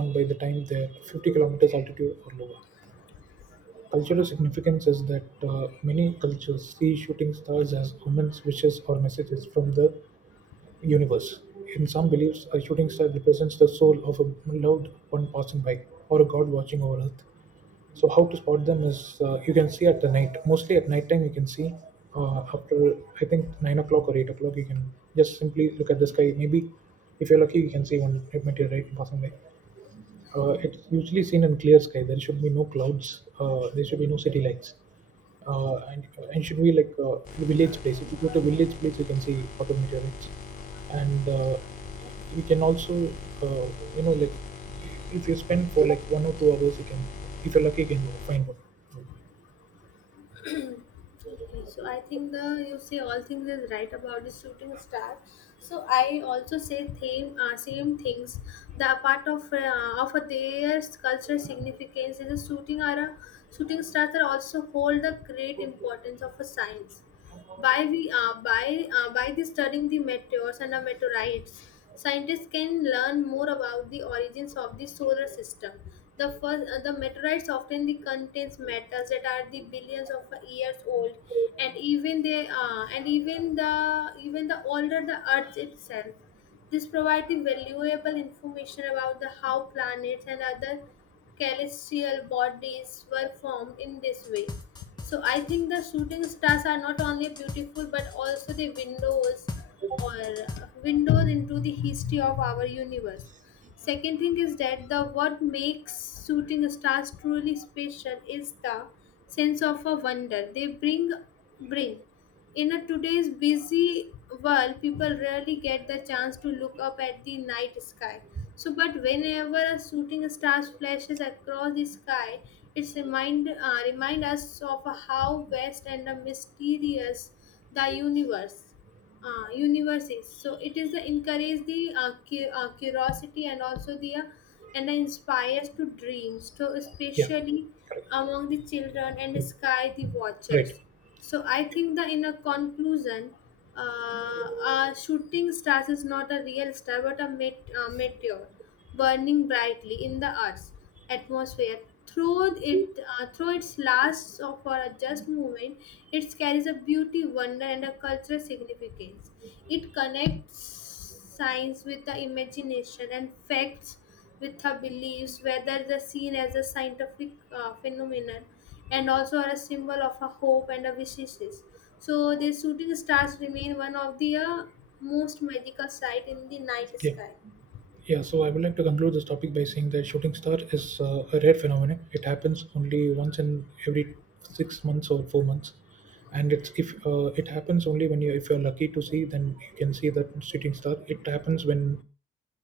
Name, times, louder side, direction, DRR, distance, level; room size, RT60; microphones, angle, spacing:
voice 1, 0.0-2.5 3.9-9.9 10.8-15.8 16.1-17.1 18.0-21.8 22.1-24.9 25.1-26.6 27.2-29.3 29.9-34.7 35.5-40.1 40.9-41.6 42.0-43.1 43.4-44.3 44.8-47.1 47.4-48.5 48.9-49.0 51.8-51.9 65.6-65.7 67.3-67.4 78.6-78.7 81.3-81.5 99.8-100.0 127.9-128.0 137.2-137.3 137.9-138.0 139.3-139.4 140.0-140.1 140.5-140.6 144.1-144.8 152.7-152.8 155.2-155.3 165.3-165.4 177.0-177.1 178.1-184.1 184.6-185.6 186.3-192.0, right 6 dB, 40° right, 13 dB, 1.4 m, -25 dB
sound 1, 37.2-48.4, left 4 dB, 45° left, 3.9 m, -40 dB
voice 2, 50.4-50.8 51.3-55.2 55.7-63.3 63.6-66.9 67.6-71.6 72.0-75.8 76.2-81.1 81.6-86.1 86.7-90.8 91.4-94.5 95.1-99.4 100.0-103.2 103.9-108.9 109.4-111.2 111.6-112.0 112.5-114.0 114.3-117.7 118.0-118.2 118.6-122.4 122.8-127.2 127.7-128.5 129.2-134.3 134.7-137.6 138.1-140.6 141.2-143.3 143.8-148.5 148.9-150.6 151.1-151.8 152.2-159.1 159.7-161.1 161.4-163.9 164.4-168.4 168.9-171.5 172.1-174.7 175.0-176.9 177.2-177.3, left 12 dB, 85° left, 12 dB, 1.2 m, -29 dB
sound 2, 94.2-96.6 97.0-99.6 100.0-100.6, left 3 dB, 20° left, 3.0 m, -37 dB
17.5 x 13.5 x 2.4 m, 0.29 s
cardioid pair, 90°, 20 cm